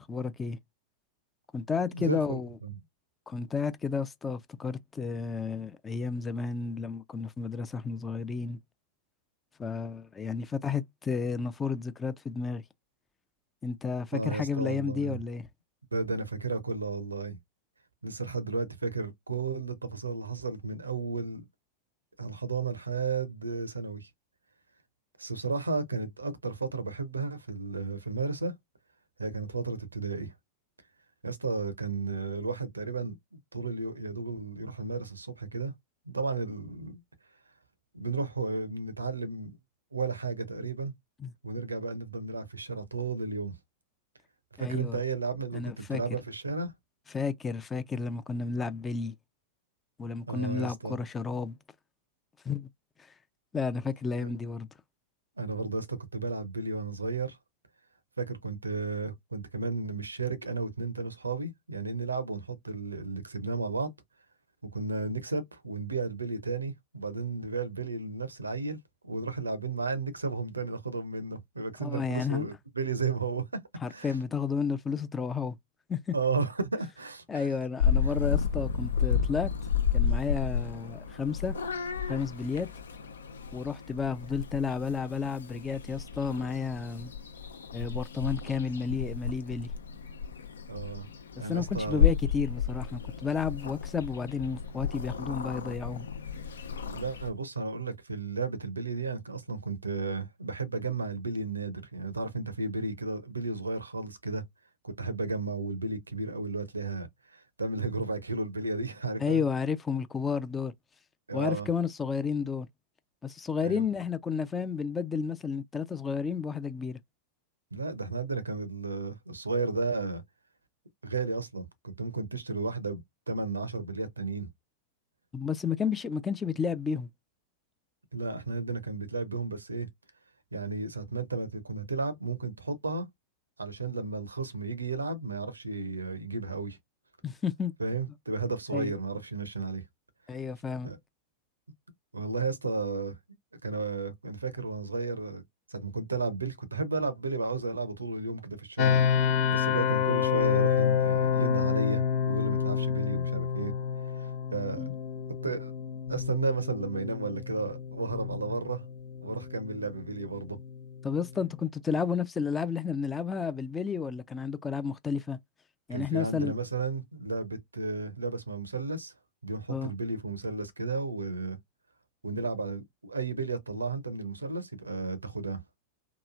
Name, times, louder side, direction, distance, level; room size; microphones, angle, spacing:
voice 1, 0.1-0.6 1.5-2.6 3.3-8.6 9.6-12.6 13.6-15.5 41.2-41.3 44.6-45.0 45.5-46.0 47.1-49.1 50.0-51.6 52.4-52.7 53.5-54.7 71.8-72.5 73.8-75.6 75.9-76.2 77.3-79.5 79.9-81.6 82.1-82.7 83.5-87.1 87.7-89.7 91.4-96.1 109.2-110.7 111.3-112.7 113.2-117.0 125.3-127.1 137.2-137.7 138.7-138.9 140.3-140.9 154.7-154.9 161.0-165.4 165.9-166.6 169.7-169.9, left 5 dB, 20° left, 0.4 m, -32 dB
voice 2, 1.9-2.7 14.1-15.2 15.9-17.4 18.0-21.4 22.2-24.1 25.2-28.5 29.2-30.3 31.2-35.7 36.1-37.0 37.9-39.6 39.9-40.9 41.4-43.5 44.6-46.7 50.3-51.0 54.2-54.3 55.4-57.4 58.2-63.9 64.7-68.8 69.0-73.4 73.9-74.2 76.1-77.5 90.7-91.1 91.4-92.1 96.9-104.4 104.8-109.4 111.3-111.7 113.6-113.8 117.7-120.2 121.0-123.0 123.3-124.5 128.1-129.9 130.5-133.1 133.6-136.8 137.8-139.8 140.8-141.0 142.1-143.2 143.6-145.4 145.7-149.0 149.5-153.7 154.2-155.0 155.4-155.7 156.1-158.8 159.2-160.6 165.9-169.1 169.4-171.6 172.2-175.6, right 3 dB, 85° right, 0.6 m, -33 dB
Purr / Meow, 77.8-97.3, left 7 dB, 75° left, 0.5 m, -32 dB
sound 1, 148.8-161.6, left 8 dB, 45° left, 0.8 m, -29 dB
2.9 x 2.3 x 2.4 m
figure-of-eight pair, 95°, 0 cm